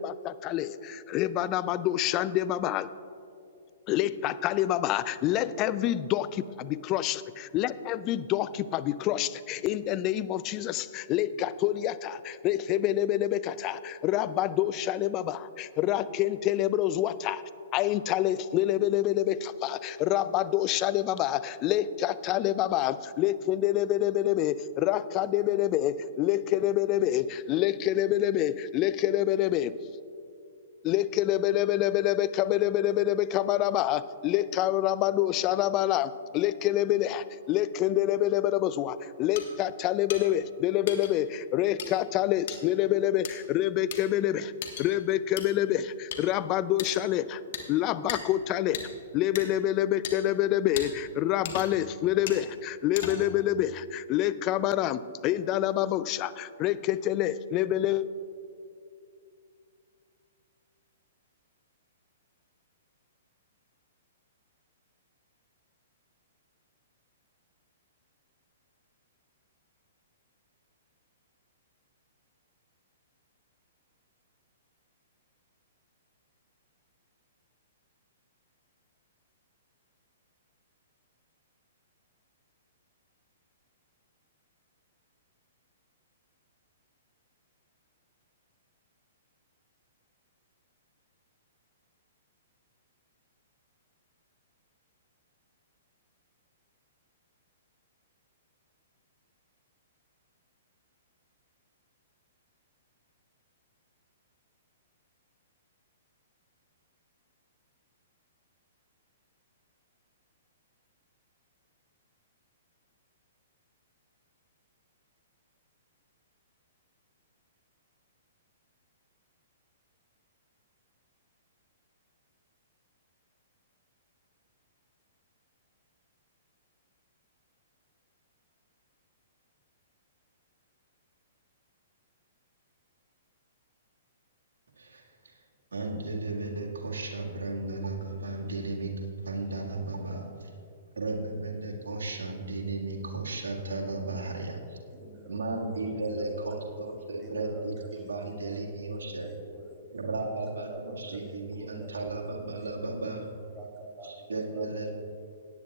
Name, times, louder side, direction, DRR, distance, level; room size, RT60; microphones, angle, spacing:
voice 1, 0.0-2.9 3.9-17.4 17.7-29.7 30.8-44.5 44.8-47.4 47.7-48.8 49.1-58.0, left 13 dB, 35° left, 15 dB, 0.4 m, -27 dB
Breaking porcelain, 39.4-39.5 40.1-40.2 40.9-41.1 41.8-41.9 42.5-42.6 43.2-43.3 43.9-44.0 44.6-44.9 45.4-45.5 46.1-46.2 46.8-47.1 47.5-47.7 48.1-48.2 48.7-48.9 49.4-49.5 50.0-50.1 50.8-50.9 51.4-51.8 52.3-52.4 53.0-53.4, left 8 dB, 55° left, 1.4 m, -36 dB
voice 2, 135.7-139.0 139.2-140.5 141.0-144.8 145.3-149.3 149.9-153.2 154.0-154.9, right 2 dB, 80° right, -1 dB, 1.8 m, -34 dB
voice 3, 144.9-146.7 147.1-149.8 150.2-153.1 153.5-154.9, right 1 dB, 15° right, -2 dB, 2.8 m, -46 dB
17.5 x 10.0 x 2.4 m, 2.4 s
hypercardioid pair, 120°, 0 cm